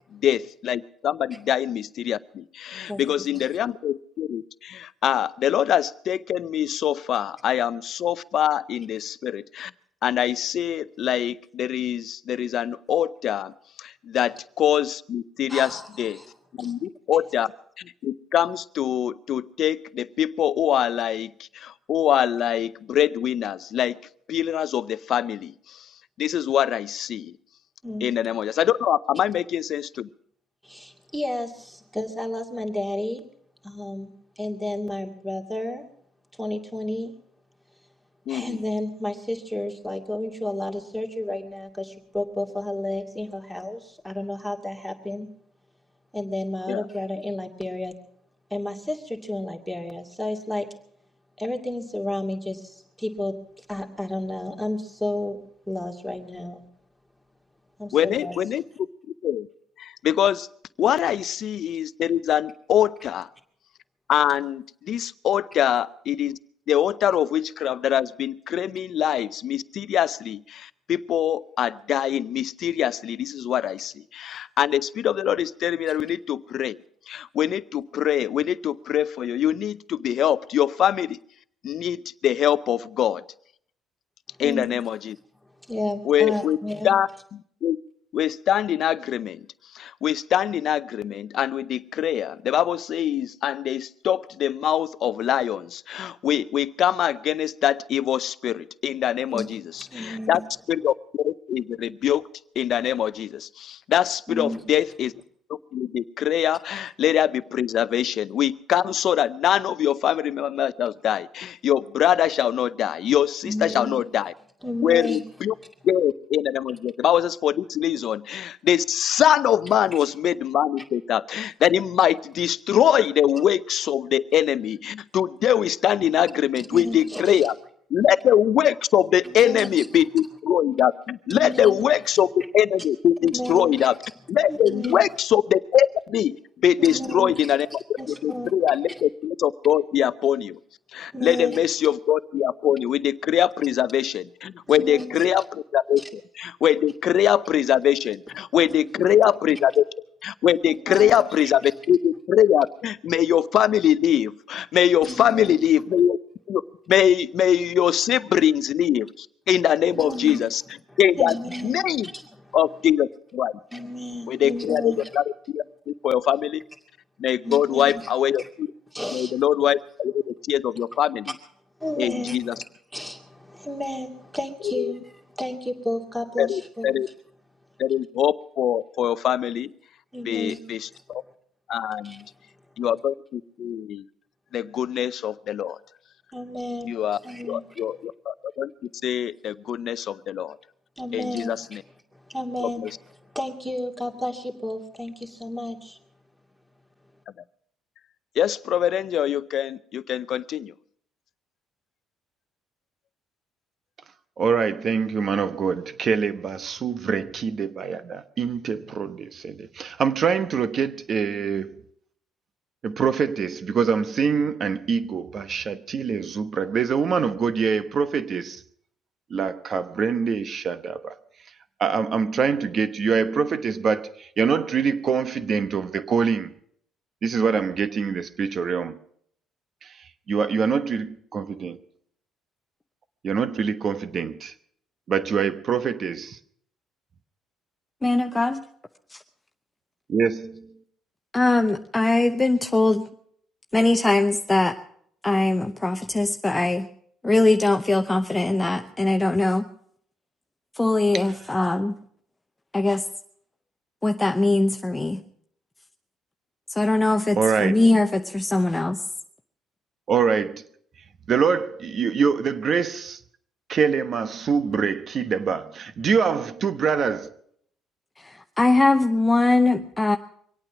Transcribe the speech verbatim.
death, like somebody dying mysteriously. Because in the realm of spirit, uh, the Lord has taken me so far. I am so far in the spirit. And I say, like there is there is an altar that caused mysterious death. And this altar, it comes to to take the people who are like who are like breadwinners, like pillars of the family. This is what I see in the name of Jesus. I don't know, am I making sense to you? Yes, because I lost my daddy, um, and then my brother, twenty twenty, and Mm. then my sister's like going through a lot of surgery right now because she broke both of her legs in her house. I don't know how that happened. And then my Yeah. other brother in Liberia, and my sister too in Liberia. So it's like everything's around me, just people. I, I don't know. I'm so lost right now. I'm We so need we lost. need to pray. Because what I see is there is an altar, and this altar, it is the altar of witchcraft that has been claiming lives mysteriously. People are dying mysteriously. This is what I see. And the Spirit of the Lord is telling me that we need to pray. We need to pray. We need to pray for you. You need to be helped. Your family need the help of God in the Mm. name of Jesus. Yeah. We, Uh, we, yeah. stand, we we stand in agreement. We stand in agreement and we declare. The Bible says, and they stopped the mouth of lions. We we come against that evil spirit in the name of Jesus. That Mm. spirit of death is rebuked in the name of Jesus. That spirit of Mm. death is we declare, let there be preservation. We cancel that none of your family members shall die. Your brother shall not die. Your sister shall Amen. not die. We Amen. rebuke death in the name of Jesus. The Bible says, for this reason, the Son of Man was made manifest, that he might destroy the works of the enemy. Today we stand in agreement. We declare, let the works of the enemy be destroyed. Let the works of the enemy be destroyed. Let the works of the enemy be destroyed in the name of Jesus. We declare, let the grace of God be upon you. Let the mercy of God be upon you. We declare preservation. We declare preservation. We declare preservation. We declare preservation. We declare preservation. We declare, may your family live. May your family live. May your May, may your siblings live in the name of Jesus. In the name of Jesus Christ. We declare that the blood of Jesus for your family. May God wipe away your tears. May the Lord wipe away the tears of your family. In Amen. Jesus' Amen. Thank you. Thank you both. God bless you both. There is, there is hope for, for your family. Be, Amen. be strong. And you are going to see the goodness of the Lord. Amen. You are, you are, you are, you are going to say the goodness of the Lord. In Amen. Jesus' name. God Amen. bless you. Thank you. God bless you both. Thank you so much. Amen. Yes, Prophet Angel, you can you can continue. All right, thank you, man of God. Kele basuvre kide bayada inte prodesede. I'm trying to locate a, a prophetess because I'm seeing an ego. Bashatile zubra. There's a woman of God here, a prophetess. La kabrende shadaba. I- I'm, I'm trying to get you. You are a prophetess, but you're not really confident of the calling. This is what I'm getting in the spiritual realm. You are you are not really confident. You're not really confident, but you are a prophetess. Man of God, Yes. um, I've been told many times that I'm a prophetess, but I really don't feel confident in that, and I don't know fully if, um, I guess, what that means for me. So I don't know if All it's for right. me or if it's for someone else. All right. The Lord, you, you the grace kelema subre kidaba. Do you have two brothers? I have one. Uh,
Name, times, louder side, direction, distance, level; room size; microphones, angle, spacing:
voice 1, 0.1-9.7 10.0-13.5 13.8-16.2 16.6-17.5 18.0-24.0 24.3-25.5 26.2-27.3 28.0-30.1 38.3-38.6 46.7-46.8 57.9-58.6 59.2-59.5 59.8-60.5 60.8-63.3 64.1-66.4 66.7-76.8 77.1-81.2 81.6-83.2 84.4-85.2 86.0-86.6 86.8-87.8 88.1-89.4 89.7-100.4 100.7-102.3 102.6-105.1 105.7-114.3 114.8-115.5 115.8-127.5 127.9-134.0 134.3-137.7 138.1-140.6 140.9-149.8 150.2-156.2 156.5-156.6 156.9-160.6 161.0-161.3 161.6-162.1 162.5-163.5 164.3-166.6 167.2-168.7 169.1-171.3 172.0-172.6 174.8-174.9 176.4-177.1 177.8-179.7 180.3-181.2 181.7-182.2 182.8-184.0 184.5-185.8 186.9-187.2 187.5-190.6 191.1-191.8 192.6-192.9 198.4-200.7, left 10 dB, 60° left, 0.6 m, -23 dB
voice 2, 2.9-3.3 15.5-16.3 16.6-16.7 27.8-28.1 30.6-33.2 33.6-35.8 36.4-37.1 38.3-45.3 46.1-47.9 48.5-50.7 51.4-55.4 55.7-56.7 57.8-58.4 84.4-84.7 85.7-86.9 99.3-99.5 99.9-100.4 104.3-104.6 113.4-114.0 114.6-115.2 126.5-127.5 129.2-129.9 131.3-131.8 133.2-134.1 134.5-135.0 136.8-137.5 138.0-138.5 141.1-141.6 144.7-145.2 146.0-146.1 148.7-149.0 150.7-151.2 155.0-155.5 159.9-160.4 160.9-162.6 163.7-165.1 167.4-168.1 168.4-168.5 168.9-169.4 171.8-172.6 172.9-176.9 180.1-180.6 182.0-182.3 186.3-187.8 191.0-191.8 192.1-193.0 193.3-196.0, left 1 dB, ahead, 2.4 m, -32 dB
voice 3, 204.4-211.7 212.8-218.6 219.3-221.2 221.8-226.5 227.2-229.0 229.8-229.9 230.3-231.8 233.2-234.5 235.1-236.4 240.1-240.7 257.4-257.8 260.1-260.6 261.3-263.2 263.7-267.3, right 6 dB, 50° right, 1.1 m, -24 dB
voice 4, 238.0-238.6 239.1-239.2 241.3-243.1 243.7-244.8 245.2-246.9 247.2-249.7 250.7-251.9 252.7-253.0 254.0-255.2 256.7-259.0 268.2-270.2, left 2 dB, 15° left, 0.7 m, -21 dB
24.5 x 8.9 x 6.0 m
cardioid pair, 95°, 0 cm